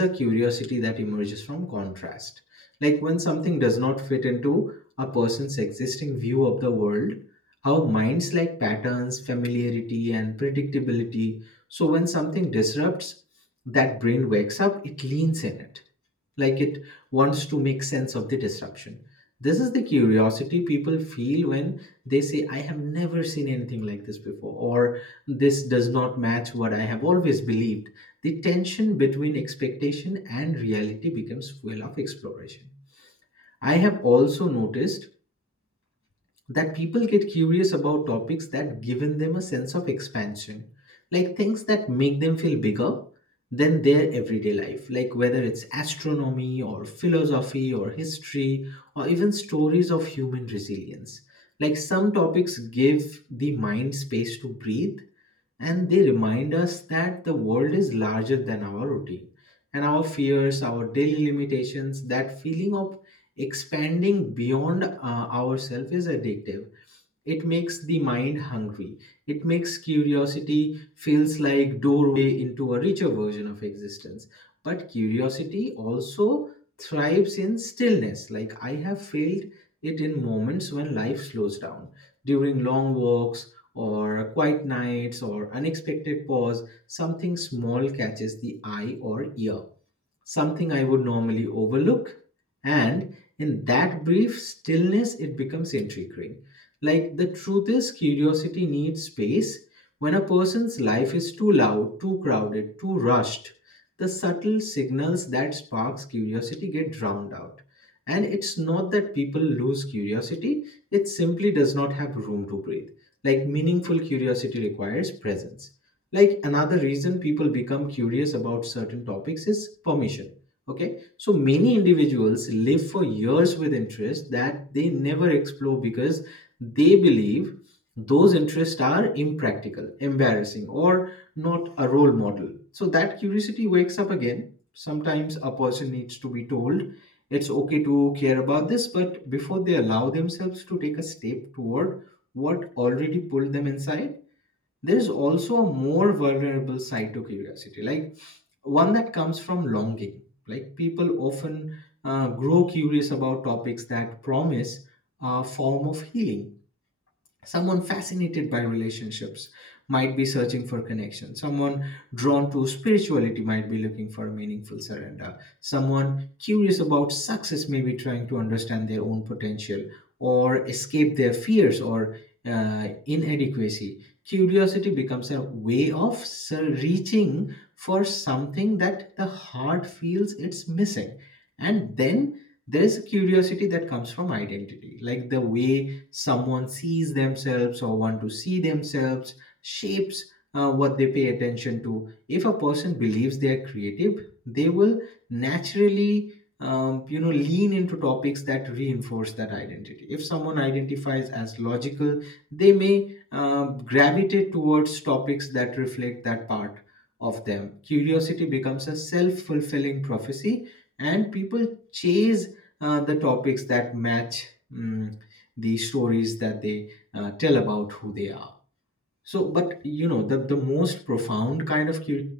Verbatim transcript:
a curiosity that emerges from contrast. Like when something does not fit into a person's existing view of the world, how minds like patterns, familiarity, and predictability. So when something disrupts, that brain wakes up, it leans in it. Like it wants to make sense of the disruption. This is the curiosity people feel when they say, I have never seen anything like this before, or this does not match what I have always believed. The tension between expectation and reality becomes fuel of exploration. I have also noticed that people get curious about topics that given them a sense of expansion, like things that make them feel bigger than their everyday life, like whether it's astronomy or philosophy or history or even stories of human resilience. Like some topics give the mind space to breathe, and they remind us that the world is larger than our routine and our fears, our daily limitations. That feeling of expanding beyond uh, ourselves is addictive. It makes the mind hungry. It makes curiosity feels like doorway into a richer version of existence. But curiosity also thrives in stillness. Like I have felt it in moments when life slows down, during long walks or quiet nights or unexpected pause. Something small catches the eye or ear, something I would normally overlook. And in that brief stillness, it becomes intriguing. Like the truth is, curiosity needs space. When a person's life is too loud, too crowded, too rushed, the subtle signals that sparks curiosity get drowned out. And it's not that people lose curiosity, it simply does not have room to breathe. Like meaningful curiosity requires presence. Like another reason people become curious about certain topics is permission. Okay, so many individuals live for years with interests that they never explore because they believe those interests are impractical, embarrassing, or not a role model. So that curiosity wakes up again. Sometimes a person needs to be told it's okay to care about this, but before they allow themselves to take a step toward what already pulled them inside, there's also a more vulnerable side to curiosity, like one that comes from longing. Like people often uh, grow curious about topics that promise a form of healing. Someone fascinated by relationships might be searching for connection. Someone drawn to spirituality might be looking for a meaningful surrender. Someone curious about success may be trying to understand their own potential or escape their fears or uh, inadequacy. Curiosity becomes a way of ser- reaching for something that the heart feels it's missing. And then there's a curiosity that comes from identity, like the way someone sees themselves or want to see themselves shapes uh, what they pay attention to. If a person believes they are creative, they will naturally um, you know lean into topics that reinforce that identity. If someone identifies as logical, they may um, gravitate towards topics that reflect that part of them. Curiosity becomes a self-fulfilling prophecy, and people chase uh, the topics that match mm, the stories that they uh, tell about who they are. So, but you know, the, the most profound kind of curiosity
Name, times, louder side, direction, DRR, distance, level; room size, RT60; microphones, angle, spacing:
voice 1, 0.0-2.3 2.8-4.7 5.0-7.1 7.6-11.3 11.7-13.1 13.7-15.5 16.4-19.0 19.4-21.7 22.1-24.2 24.4-32.5 33.6-35.0 36.5-40.6 41.1-43.0 43.5-51.2 51.6-54.9 55.6-59.2 59.7-62.9 63.4-66.6 67.3-68.9 69.3-74.2 74.6-76.4 76.8-79.4 79.8-81.9 82.2-83.4 83.7-86.6 86.9-89.6 90.3-92.1 92.6-93.0 93.4-96.4 96.8-99.6 100.0-103.4 104.0-107.5 108.1-110.6 110.9-112.8 113.2-115.5 116.1-120.3 120.7-120.9 121.2-127.5 128.0-134.4 134.8-136.8 137.3-141.9 142.3-144.1 144.8-148.3 148.6-150.1 150.5-151.8 152.0-154.8 155.2-156.5 157.5-166.1 166.4-169.8 170.2-172.1 172.4-173.9 174.3-181.1 181.6-182.3 182.7-189.2 189.6-190.2 190.5-192.0 192.3-195.0 195.3-196.3 196.6-203.0 203.3-206.7 207.2-210.6 211.0-211.7 211.9-212.5 212.8-215.1 215.6-216.8 217.1-218.5 219.3-222.2, left 1 dB, 80° left, 2 dB, 7.7 m, -24 dB
17.5 x 6.6 x 5.7 m, 0.38 s
head